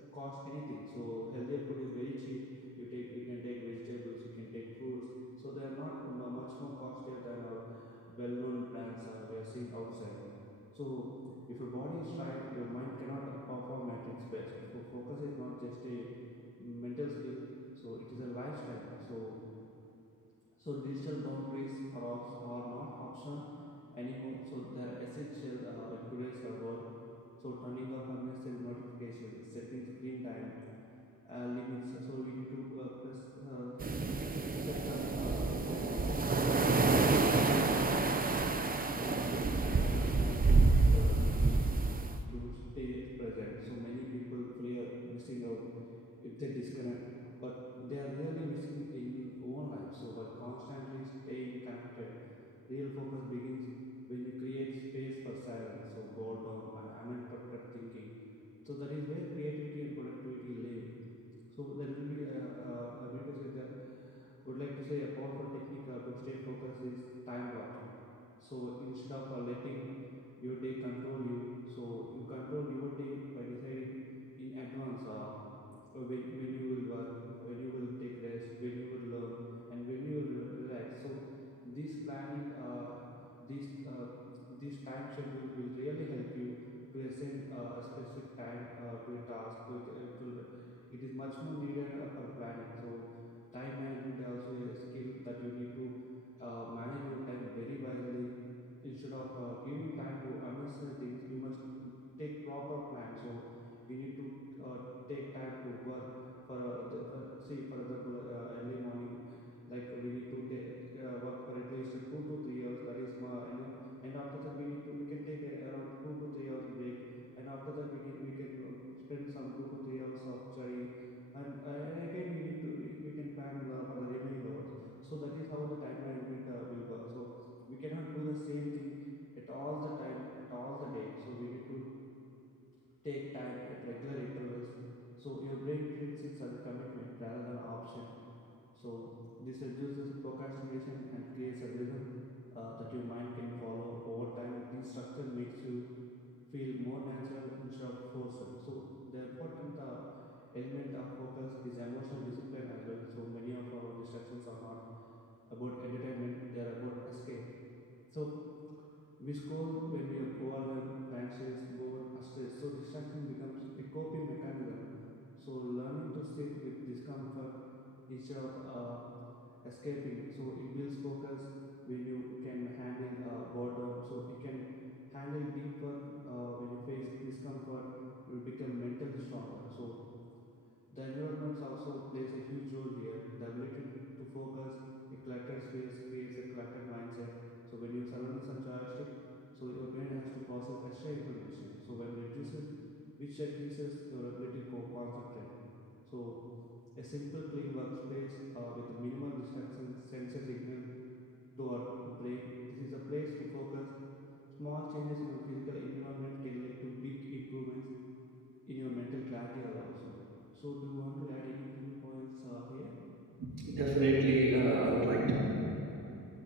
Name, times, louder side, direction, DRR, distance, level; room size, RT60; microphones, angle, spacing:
voice 1, 0.1-5.1 5.4-10.2 10.7-11.1 11.5-16.1 16.6-17.4 17.8-19.4 20.6-23.5 23.9-26.8 27.4-30.6 31.2-33.8 34.6-38.4 38.9-41.8 42.3-45.6 46.2-47.0 47.4-52.3 52.7-53.7 54.1-58.2 58.6-60.9 61.6-67.7 68.4-69.9 70.4-74.0 74.4-75.4 75.9-79.4 79.7-81.2 81.6-83.1 83.4-86.6 86.9-93.0 93.5-95.9 96.4-98.3 98.8-101.9 102.2-103.6 103.9-106.1 106.5-109.4 109.7-113.7 114.0-117.0 117.3-118.8 119.1-121.0 121.3-127.3 127.7-129.1 129.3-131.8 133.0-134.7 135.2-138.1 138.7-139.1 139.4-142.1 142.5-145.8 146.5-150.2 150.5-154.8 155.5-157.4 158.1-158.3 159.2-164.9 165.4-167.5 168.1-169.0 169.6-171.5 171.8-174.7 175.1-177.9 178.3-180.0 180.9-183.9 184.2-184.8 185.1-187.3 187.7-189.1 189.6-192.7 193.2-195.5 196.1-196.4 197.0-200.9 201.6-203.9 204.6-207.9 208.7-210.2 210.5-212.9, equal, 20° left, -7 dB, 1.7 m, -42 dB
sound 1, 33.8-42.1, right 3 dB, 25° right, 0.6 m, -29 dB
voice 2, 213.5-215.3, right 2 dB, 75° right, -10 dB, 2.3 m, -29 dB
18.5 x 9.4 x 2.9 m, 2.9 s
wide cardioid pair, 90°, 34 cm